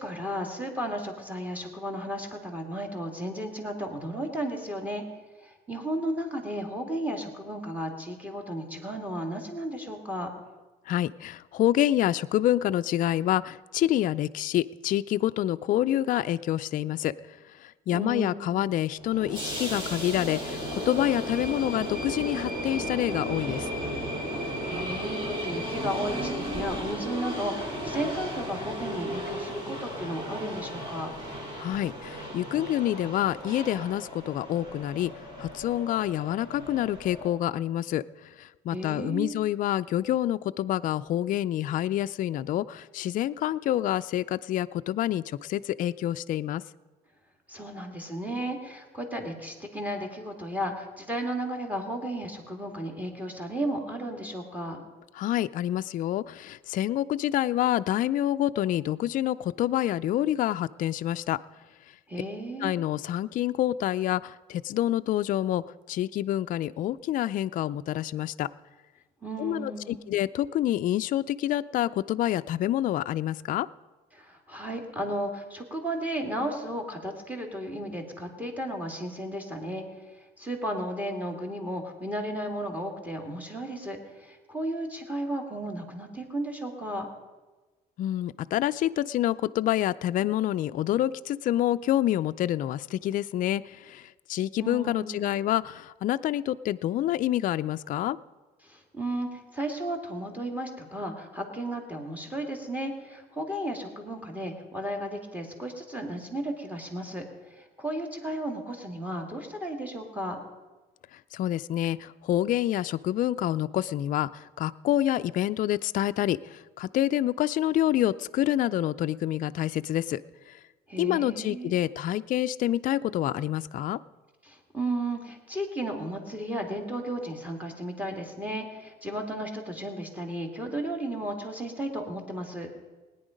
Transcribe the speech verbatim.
からスーパーの食材や職場の話し方が前と全然違って驚いたんですよね。日本の中で方言や食文化が地域ごとに違うのはなぜなんでしょうか？はい。方言や食文化の違いは、地理や歴史、地域ごとの交流が影響しています。う山やん。川で人の行き来が限られ、言葉や食べ物が独自に発展した例が多いです。へえ、雪が多い地域や海沿いなど自然環境が方言に影響することっていうのはあるんでしょうか？はい。雪国では家で話すことが多くなり、発音が柔らかくなる傾向があります。まへた、海え。沿いは漁業の言葉が方言に入りやすいなど、自然環境が生活や言葉に直接影響しています。そうなんですね。こういった歴史的な出来事や時代の流れが方言や食文化に影響した例もあるんでしょうか？はい、ありますよ。戦国時代は大名ごとに独自の言葉や料理が発展しました。へえ。内の参勤交代や鉄道の登場も地域文化に大きな変化をもたらしました。うー今の地ん。域で特に印象的だった言葉や食べ物はありますか？はい。あの、職場で直すを片付けるという意味で使っていたのが新鮮でしたね。スーパーのおでんの具にも見慣れないものが多くて面白いです。こういう違いは今後なくなっていくんでしょうか？うん、新しい土地の言葉や食べ物に驚きつつも興味を持てるのは素敵ですね。地域う文化のん。違いはあなたにとってどんな意味がありますか？うん、最初は戸惑いましたが、発見があって面白いですね。方言や食文化で話題ができて少しずつ馴染める気がします。こういう違いを残すにはどうしたらいいでしょうか？そうですね。方言や食文化を残すには、学校やイベントで伝えたり、家庭で昔の料理を作るなどの取り組みが大切です。へ今の地域でえ。体験してみたいことはありますか？うん、地域のお祭りや伝統行事に参加してみたいですね。地元の人と準備したり、郷土料理にも挑戦したいと思ってます。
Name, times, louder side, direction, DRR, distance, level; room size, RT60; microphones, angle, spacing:
voice 1, 0.0-5.0 5.4-10.3 17.9-18.6 24.7-31.1 38.7-39.4 47.5-54.8 62.1-62.8 69.2-70.0 74.1-87.1 94.6-95.3 98.6-110.4 120.9-121.8 124.4-132.7, right 1 dB, 10° right, 3 dB, 2.3 m, -34 dB
voice 2, 10.9-17.1 17.6-23.7 31.6-35.1 35.4-38.0 38.4-46.6 55.2-61.4 62.6-65.6 65.9-68.5 69.4-73.7 88.0-98.2 111.3-120.2 121.0-124.0, left 13 dB, 55° left, 11 dB, 0.4 m, -27 dB
sound 1, 19.0-37.3, equal, 30° right, 4.6 m, -35 dB
18.0 x 9.8 x 5.1 m, 1.3 s
cardioid pair, 110°, 17 cm